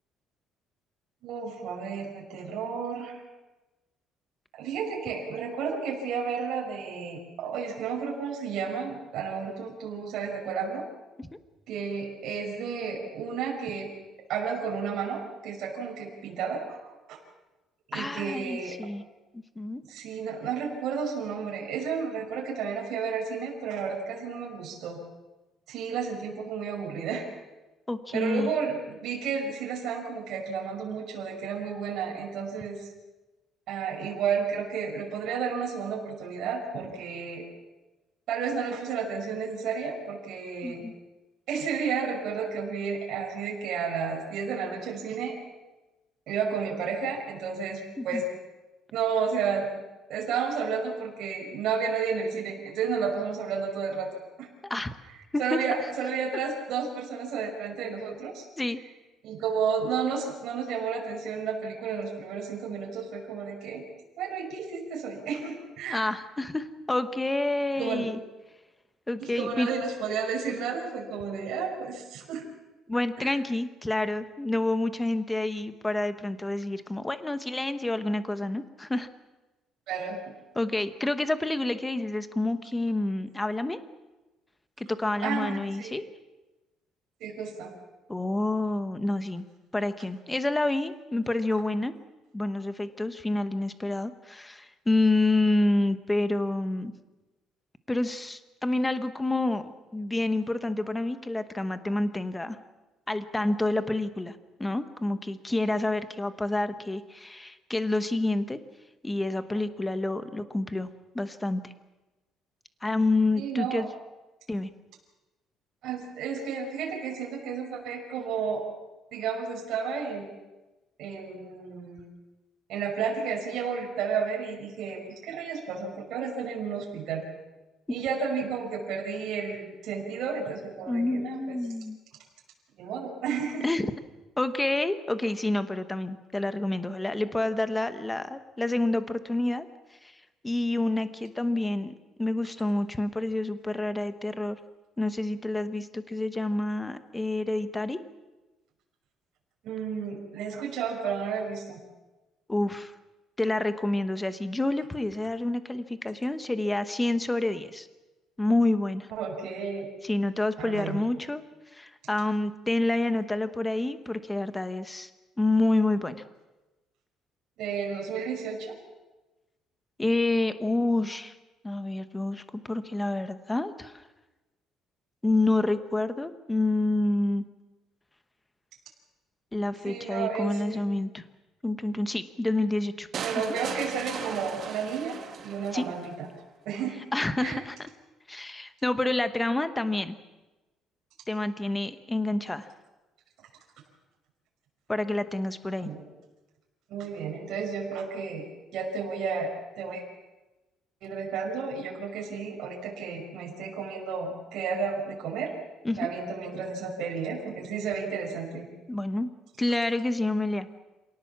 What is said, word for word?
Uf, a ver, de terror. Fíjate que recuerdo que fui a ver la de, oye, es que no me acuerdo cómo se llama, a lo mejor tú, tú sabes de cuál hablo, que es de una que hablan con una mano, que está como que pintada, y Ay, que, sí. Ujú. sí, no, no recuerdo su nombre. Esa me recuerdo que también la fui a ver al cine, pero la verdad casi no me gustó. Sí, la sentí un poco muy aburrida. Pero Okey. luego vi que sí la estaban como que aclamando mucho, de que era muy buena, entonces Ah, igual creo que le podría dar una segunda oportunidad porque tal vez no le puse la atención necesaria porque Ujú. ese día recuerdo que fui así de que a las diez de la noche al cine, iba con mi pareja, entonces Ujú. pues no, o sea, estábamos hablando porque no había nadie en el cine, entonces nos la pasamos hablando todo el rato. Ah. Solo había, solo había atrás dos personas adelante de nosotros Sí. y como no nos, no nos llamó la atención la película en los primeros cinco minutos, fue como de que, bueno, ¿y qué hiciste hoy? Ah, Como okey, Y okey. como Mira, nadie nos podía decir nada, fue como de, ah, pues. buen tranqui, claro, no hubo mucha gente ahí para de pronto decir como, bueno, silencio o alguna cosa, ¿no? Claro. Okey, creo que esa película que dices es como que, mm, Háblame, que tocaban la Ah, mano y sí. ¿sí? Sí, justo. Oh, no, sí, ¿para qué? Esa la vi, me pareció buena, buenos efectos, final inesperado. Mm, pero pero es también algo como bien importante para mí que la trama te mantenga al tanto de la película, ¿no? Como que quieras saber qué va a pasar, qué, qué es lo siguiente, y esa película lo, lo cumplió bastante. Am, Sí, tú te has... ¿no? Dime. As- Es que fíjate que siento que eso fue como, digamos, estaba en, en, en la plática, y así ya volví a ver y dije, pues, ¿qué rayos pasó? Porque ahora están en un hospital. Y ya también como que perdí el sentido, entonces fue como de que, no, pues, Mm. ni modo. Ok, ok, sí, no, pero también te la recomiendo. Ojalá le puedas dar la, la, la segunda oportunidad. Y una que también me gustó mucho, me pareció súper rara de terror. No sé si te la has visto, que se llama Hereditary. Mm, la he escuchado, pero no la he visto. Uf, te la recomiendo. O sea, si yo le pudiese dar una calificación, sería cien sobre diez. Muy buena. Ok, Si no te vas a a spoilear ver. mucho, am, tenla y anótala por ahí porque de verdad es muy, muy buena. ¿De dos mil dieciocho? Eh, ush, a ver, yo busco porque la verdad no recuerdo mm, la Sí, fecha de no, como es. lanzamiento. Tun, tun, tun, sí, dos mil dieciocho. Bueno, Ujú. veo que sale como una niña y una Sí. mamá gritando. No, pero la trama también te mantiene enganchada para que la tengas por ahí. Muy bien, entonces yo creo que ya te voy a, te voy a ir dejando y yo creo que sí, ahorita que me esté comiendo, que haga de comer, me Ujú. aviento mientras esa peli, ¿eh? Porque sí se ve interesante. Bueno, claro que sí, Amelia.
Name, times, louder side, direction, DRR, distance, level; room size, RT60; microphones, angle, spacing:
voice 1, 1.2-3.2 4.5-10.8 11.7-13.9 14.3-17.2 17.9-18.8 19.8-25.0 25.7-27.3 28.1-32.9 33.7-37.5 38.3-40.8 41.5-45.4 46.3-48.3 48.9-49.8 50.1-54.1 54.4-54.5 55.4-58.5 59.2-63.8 64.2-66.0 67.8-68.1 69.2-72.4 73.2-73.3 79.9-80.3 85.2-85.9 87.2-87.7 113.4-113.9 115.8-118.7 119.1-120.3 121.0-122.0 122.7-127.2 127.9-131.6 132.8-133.7 149.6-151.8 159.1-159.9 160.6-161.0 167.6-168.7 179.8-180.8 183.2-186.3 186.7-187.0 187.4-187.6 195.8-196.0 196.9-198.4 198.7-200.0 201.0-205.5 206.0-208.7, right 6 dB, 60° right, -1 dB, 5.5 m, -32 dB
voice 2, 17.9-19.0 19.3-19.8 27.9-28.5 40.6-40.9 48.0-48.2 54.6-54.9 55.3-55.6 58.6-58.8 65.9-68.2 69.1-69.7 72.9-79.1 80.5-83.8 84.8-86.0 88.1-89.4 89.7-91.9 92.3-96.9 97.9-102.6 103.1-108.6 109.0-110.9 111.1-111.7 112.8-113.9 114.5-114.7 130.9-132.0 133.6-133.9 134.4-139.7 140.0-140.1 140.4-144.6 145.0-148.0 152.5-152.9 153.4-157.9 158.4-159.1 160.0-161.4 161.7-165.1 165.4-166.1 170.0-171.4 171.6-174.0 175.2-177.4 179.5-181.2 181.6-183.1 185.7-185.9 187.1-187.9 188.3-190.2 191.3-192.7 194.9-195.9 205.8-206.1 208.9-209.3 209.6-210.7, left 2 dB, 10° left, 10 dB, 1.0 m, -28 dB
sound 1, 183.1-186.1, right 7 dB, 40° right, 1.7 m, -37 dB
27.0 x 18.0 x 7.3 m, 1.1 s
cardioid pair, 175°, 0 cm